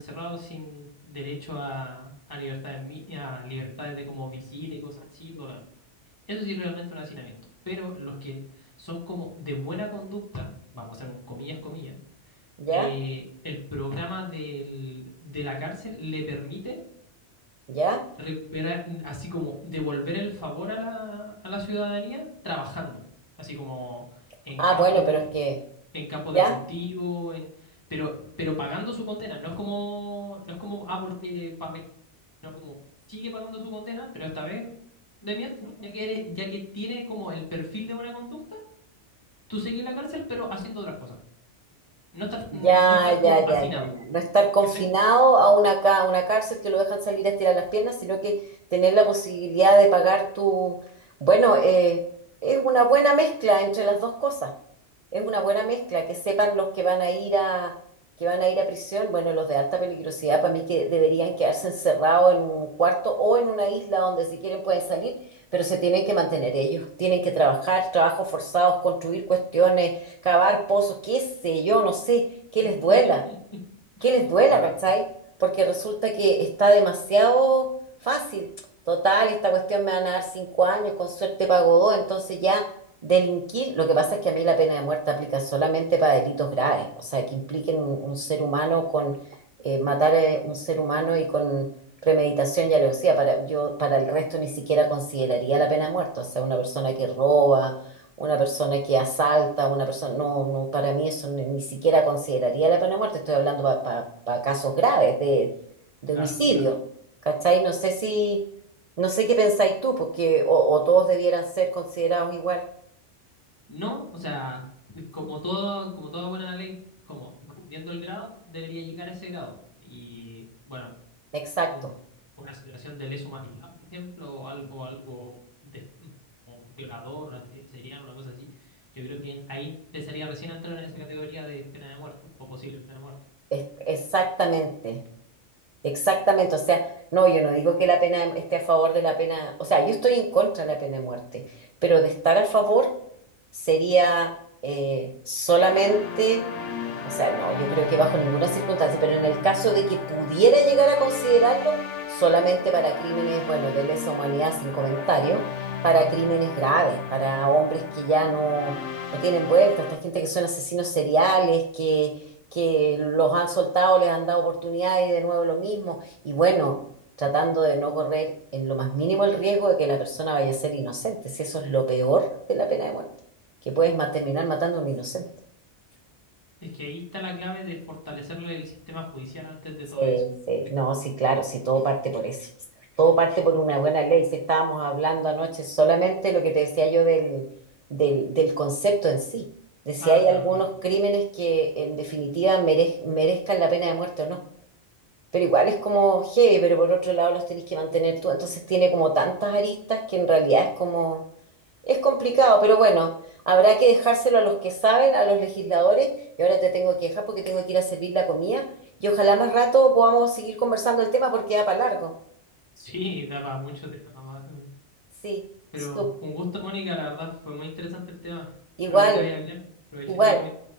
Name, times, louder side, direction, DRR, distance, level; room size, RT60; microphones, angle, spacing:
voice 1, 0.0-5.6 6.3-7.4 7.6-8.4 8.8-11.9 12.7-16.8 18.2-23.0 23.4-24.0 24.4-25.3 25.9-31.8 32.6-32.8 33.1-34.7 35.2-38.6 39.5-41.2 42.1-43.9 44.7-44.8 73.2-73.3 74.5-74.7 106.1-106.6 113.7-114.7 114.9-116.7 117.1-119.5 119.8-120.9 121.7-122.0 122.4-125.3 125.6-126.1 126.5-128.5 128.9-132.1 132.5-133.1 176.6-180.2 190.0-190.7 212.8-214.7 215.7-218.5 218.9-219.6 219.9-220.5, left 1 dB, 20° left, -2 dB, 1.1 m, -34 dB
voice 2, 12.6-12.9 17.7-18.0 24.6-25.5 26.3-26.6 42.6-48.3 48.7-50.8 51.2-52.0 52.4-54.5 55.1-57.7 58.2-65.1 65.5-72.2 72.5-73.2 74.0-75.0 75.4-77.7 78.0-78.5 78.9-82.6 83.0-89.1 89.6-91.7 92.0-97.7 98.2-105.5 106.0-106.8 107.3-108.4 109.0-112.6 121.3-121.9 133.5-135.0 135.8-136.8 137.1-141.4 141.8-142.9 143.6-144.3 144.6-146.4 147.0-151.7 152.1-155.4 155.8-158.7 159.2-162.1 162.5-166.8 167.2-173.0 173.8-175.2 180.0-182.5 183.0-187.4 187.9-189.4 189.9-194.4 195.3-201.2 201.8-203.1 203.5-206.1 206.4-208.6 209.0-212.1 215.2-215.4 216.0-216.1 218.8-219.3 220.1-220.4, right 4 dB, 75° right, 3 dB, 0.3 m, -22 dB
sound 1, 145.6-160.0, left 7 dB, 90° left, 0.9 m, -33 dB
3.8 x 3.8 x 3.3 m, 0.66 s
omnidirectional pair, 1.2 m